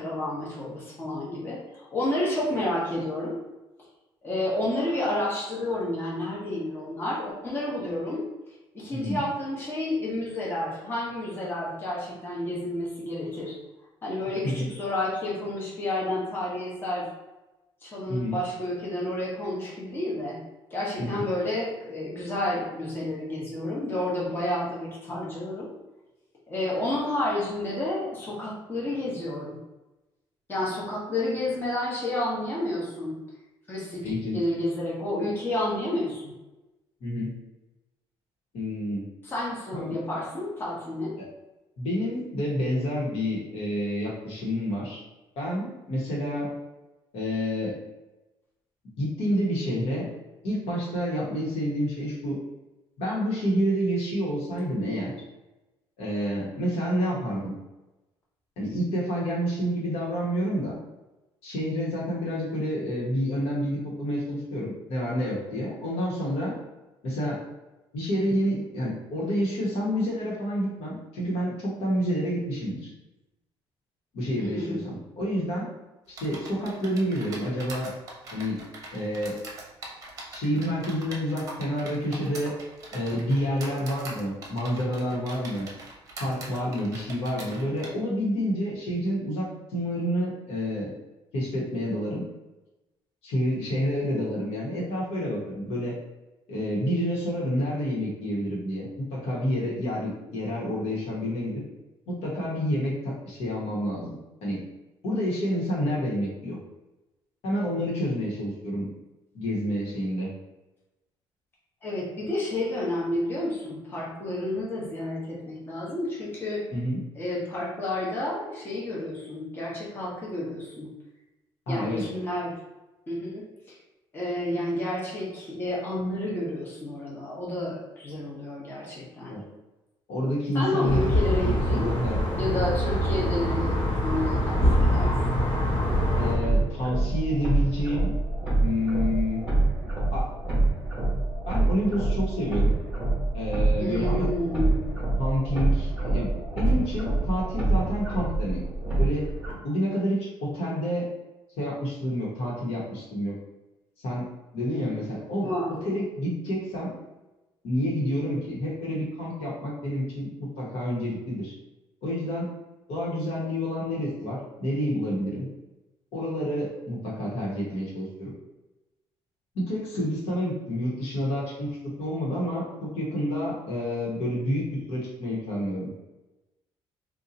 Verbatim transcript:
Karavanma çorbası falan gibi. Onları çok merak ediyorum. Ee, onları bir araştırıyorum yani nerede yenir onlar. Onları buluyorum. İkinci yaptığım şey müzeler. Hangi müzeler gerçekten gezilmesi gerekir? Hani böyle küçük zoraki yapılmış bir yerden tarihi eser Hı çalınıp hı. başka ülkeden oraya konmuş gibi değil de Hı gerçekten hı. böyle e, güzel müzeleri geziyorum ve orada bayağı da vakit harcıyorum. E, onun haricinde de sokakları geziyorum. Yani sokakları gezmeden şeyi anlayamıyorsun. Turistik Ülkeyi. yeri gezerek o ülkeyi anlayamıyorsun. Hı hı. Hmm. Sen nasıl Abi, yaparsın tatilini? benim de benzer bir e, yaklaşımım var. Ben mesela e, gittiğimde bir şehre ilk başta yapmayı sevdiğim şey şu. Ben bu şehirde yaşıyor olsaydım eğer e, mesela ne yapardım? Hani ilk defa gelmişim gibi davranmıyorum da şehre zaten birazcık böyle e, bir önden bilgi toplamaya çalışıyorum. Ne var ne yok diye. Ondan sonra mesela bir şehre yeni yani orada yaşıyorsam müzelere falan gitmem. Çünkü ben çoktan müzelere gitmişimdir bu şehirde Hmm. yaşıyorsam. O yüzden işte sokaklarını gezerim. Acaba hani e, şehir merkezinden uzak kenarda köşede e, bir yerler var mı? Manzaralar var mı? Park var mı? Bir şey var mı? Böyle olabildiğince şehrin uzak kısımlarını e, keşfetmeye dalarım. Şehir, şehre öyle dalarım yani. Etrafa öyle bakarım. Böyle e, birine sorarım nerede yemek yiyebilirim diye. Mutlaka bir yere yer, yerel orada yaşayan birine gidip mutlaka bir yemek ta- şey almam lazım. Hani burada yaşayan insan nerede yemek yiyor? Hemen onları çözmeye çalışıyorum gezme şeyinde. Evet, bir de şey de önemli biliyor musun? Parklarını da ziyaret etmek lazım. Çünkü Hı hı. e, parklarda şeyi görüyorsun, gerçek halkı görüyorsun. Ha, Yani evet. kimler, hı hı. E, yani gerçek e, anları görüyorsun orada. O da güzel oluyor gerçekten. O- Oradaki Sen hangi insanların ülkelere gittin? evet. Ya da Türkiye'de nereye gittin? Nereyi tavsiye edersin? Ee, tavsiye edebileceğim hmm, a- ben Olimpos'u çok seviyorum. Ee, böyle ama Hmm. camping ya benim için tatil zaten kamp demek. Böyle bugüne kadar hiç otelde şey yapmışlığım yok, tatil yapmışlığım yok. Sen dedin ya mesela o Vay. otele gideceksem niye gidiyorum ki? Hep böyle bir kamp yapmak benim için mutlaka önceliklidir. O yüzden doğa güzelliği olan neresi var? Nereyi bulabilirim? Oraları mutlaka tercih etmeye çalışıyorum. Bir tek Sırbistan'a gittim. Yurt dışına daha çıkma fırsatım olmadı ama çok yakında e, böyle büyük bir tura çıkmayı planlıyorum.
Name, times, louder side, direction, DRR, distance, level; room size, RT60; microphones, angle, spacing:
voice 1, 0.0-3.4 4.2-8.2 8.7-13.6 14.0-17.1 17.8-20.4 20.7-25.7 26.5-29.6 30.5-33.2 33.7-34.0 34.3-36.3 39.2-41.1 74.4-74.8 111.8-116.6 117.2-120.9 121.7-122.6 123.1-123.8 124.1-129.4 130.5-131.9 132.4-135.1 143.8-145.0 155.4-155.8, left 1 dB, 20° left, -5 dB, 0.8 m, -30 dB
voice 2, 8.9-9.2 14.4-14.7 18.1-18.4 21.0-21.2 34.0-34.4 37.0-37.4 38.5-39.1 39.7-40.0 41.2-41.3 41.8-45.0 45.4-46.5 47.1-47.8 49.0-50.1 50.4-52.4 53.0-55.1 56.0-57.6 58.6-60.8 61.4-66.5 67.0-67.4 67.9-72.9 74.1-75.7 76.1-77.9 78.3-78.6 78.9-79.4 80.3-82.5 82.9-85.7 86.2-90.9 91.3-92.3 93.2-95.9 96.5-101.6 102.1-104.2 104.4-104.6 105.0-106.6 107.4-108.9 109.3-110.3 116.7-117.0 121.7-122.0 129.3-129.4 130.1-132.2 136.1-138.2 138.6-139.5 140.1-140.3 141.5-142.8 143.3-144.3 145.2-148.6 149.0-149.3 149.6-151.1 151.6-153.4 154.0-154.3 154.5-156.9 157.6-161.5 162.0-162.5 162.9-165.5 166.1-168.3 169.5-175.9, equal, 90° left, -5 dB, 1.3 m, -29 dB
sound 1, 76.2-87.9, right 2 dB, 35° right, 0.7 m, -42 dB
sound 2, 130.8-136.4, equal, 60° left, 1.2 m, -24 dB
sound 3, 135.8-149.5, right 2 dB, 10° right, 1.1 m, -26 dB
2.8 x 2.5 x 3.8 m, 1.0 s
cardioid pair, 155°, 10 cm